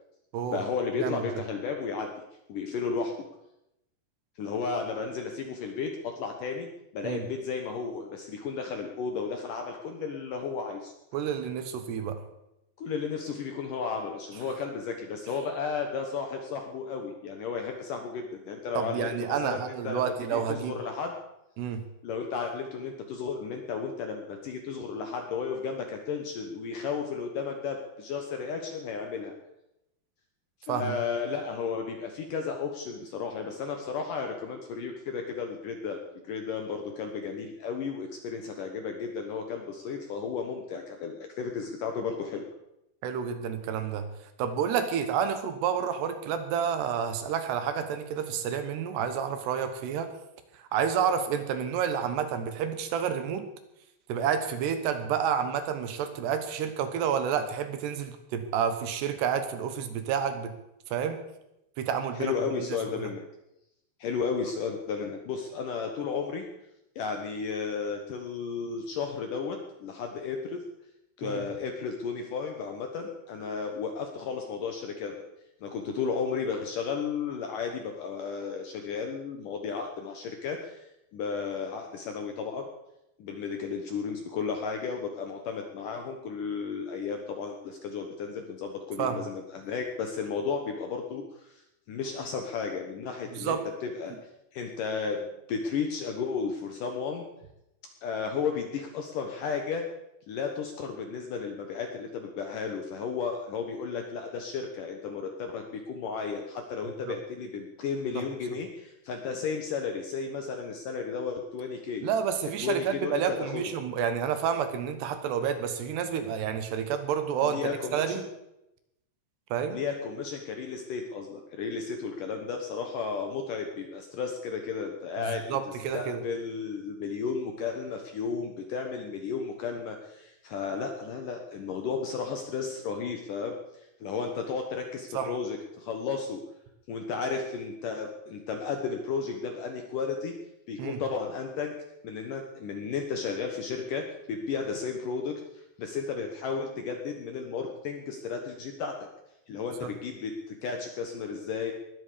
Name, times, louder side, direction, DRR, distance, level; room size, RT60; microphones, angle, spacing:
voice 1, 0.5-2.1 2.5-3.1 4.4-10.9 12.8-21.1 22.0-29.3 30.6-42.4 62.2-63.2 64.0-66.5 67.0-70.6 71.2-75.2 75.6-80.9 81.1-82.7 83.2-94.1 94.5-97.3 98.0-99.9 100.3-112.0 112.6-113.6 117.4-118.2 119.7-133.6 134.0-136.4 136.9-140.3 140.7-141.7 142.0-149.1 149.5-151.7, left 5 dB, 65° left, 4 dB, 2.2 m, -33 dB
voice 2, 11.1-12.2 18.7-20.8 21.6-21.9 30.7-31.0 43.0-44.1 44.4-50.1 50.6-53.5 54.1-60.5 60.9-61.2 61.8-63.1 71.2-71.4 89.0-89.2 93.3-93.7 107.1-107.2 108.2-108.3 112.0-118.3 119.5-119.8 125.2-126.2 135.1-135.3 140.8-141.0 149.8-149.9, right 7 dB, 75° right, 9 dB, 3.1 m, -30 dB
20.5 x 8.1 x 6.8 m, 0.86 s
omnidirectional pair, 5.2 m